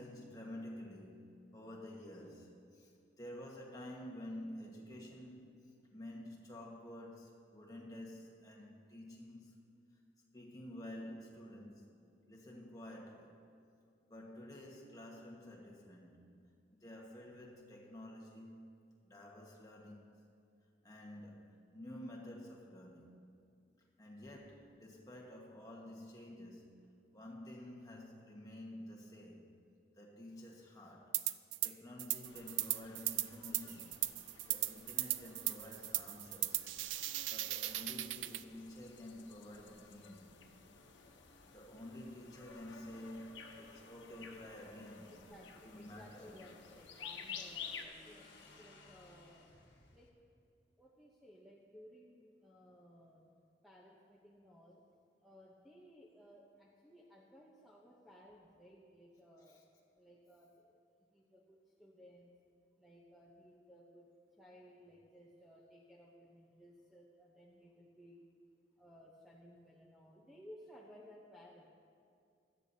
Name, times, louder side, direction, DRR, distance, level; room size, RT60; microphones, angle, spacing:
voice 1, 0.0-2.9 3.2-5.6 5.9-9.6 10.3-11.8 12.3-13.4 14.1-16.3 16.8-18.7 19.0-20.1 20.8-21.5 21.7-23.2 24.0-29.4 30.0-31.2 31.6-34.0 34.5-37.0 37.3-40.3 41.5-45.2 45.6-46.4 59.5-59.6, left 1 dB, 20° left, -2 dB, 1.4 m, -50 dB
sound 1, 31.1-31.7 32.0-38.4, right 15 dB, 90° right, 0.4 m, -37 dB
sound 2, 32.2-47.9, left 6 dB, 85° left, 0.9 m, -53 dB
Motorcycle / Engine, 43.1-50.1, left 2 dB, 60° left, 1.6 m, -63 dB
voice 2, 45.0-49.5 49.9-50.2 50.8-54.8 55.2-59.6 59.9-62.3 62.8-68.3 68.8-71.7, equal, ahead, -4 dB, 0.8 m, -59 dB
16.5 x 12.5 x 2.8 m, 2.4 s
head